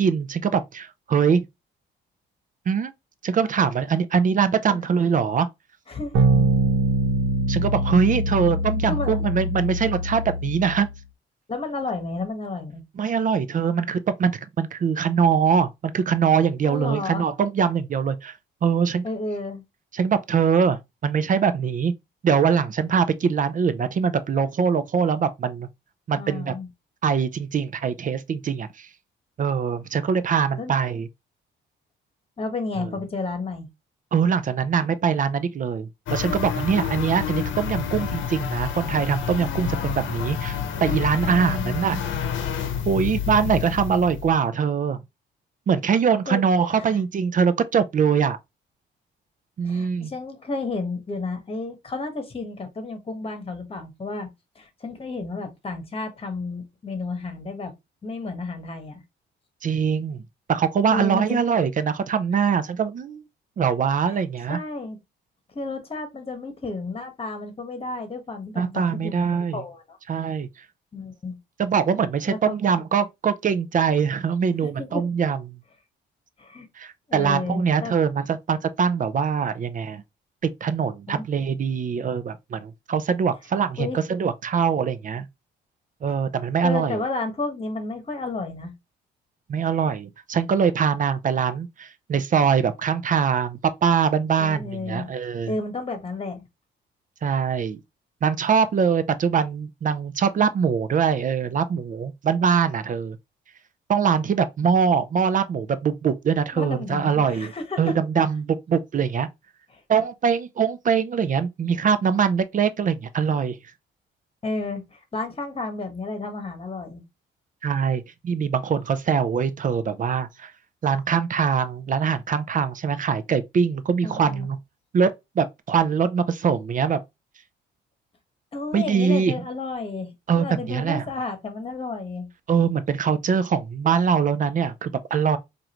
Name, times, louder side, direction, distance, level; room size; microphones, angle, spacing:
voice 1, 0.0-1.4 2.7-2.9 3.2-5.5 6.3-6.5 7.5-10.9 13.0-18.3 18.6-19.0 19.9-21.9 22.2-25.7 26.1-26.5 27.0-28.9 29.4-31.1 34.1-42.1 42.9-45.0 45.7-48.4 49.6-50.1 59.6-60.2 60.5-63.2 63.6-64.6 68.6-69.6 70.1-70.5 71.6-75.4 76.8-80.0 80.4-85.3 86.0-87.0 89.5-95.5 97.2-97.8 98.2-103.2 103.9-107.5 107.8-109.3 109.9-113.6 117.6-120.5 120.8-124.6 124.9-125.1 125.4-127.0 128.7-129.3 130.3-131.0 132.5-135.4, right 6 dB, 40° right, 0.5 m, -23 dB
sound 1, 6.1-10.9, right 1 dB, 75° right, 1.0 m, -23 dB
voice 2, 11.5-12.8 16.6-17.3 19.0-19.6 26.1-26.7 30.6-30.8 32.4-33.7 41.3-41.8 46.3-47.0 49.6-54.3 54.5-57.7 58.0-59.0 60.9-61.4 64.1-64.2 64.5-65.0 65.5-70.0 70.9-71.4 72.3-72.8 74.6-75.1 76.4-76.7 77.1-78.0 81.1-81.2 83.8-84.0 86.6-88.7 94.4-95.1 95.5-96.4 106.5-108.0 109.7-109.8 114.4-117.0 124.0-124.5 128.5-132.3, left 3 dB, 30° left, 1.2 m, -32 dB
sound 2, 36.1-44.4, left 8 dB, 75° left, 0.8 m, -29 dB
4.6 x 2.6 x 2.9 m
cardioid pair, 90°, 20 cm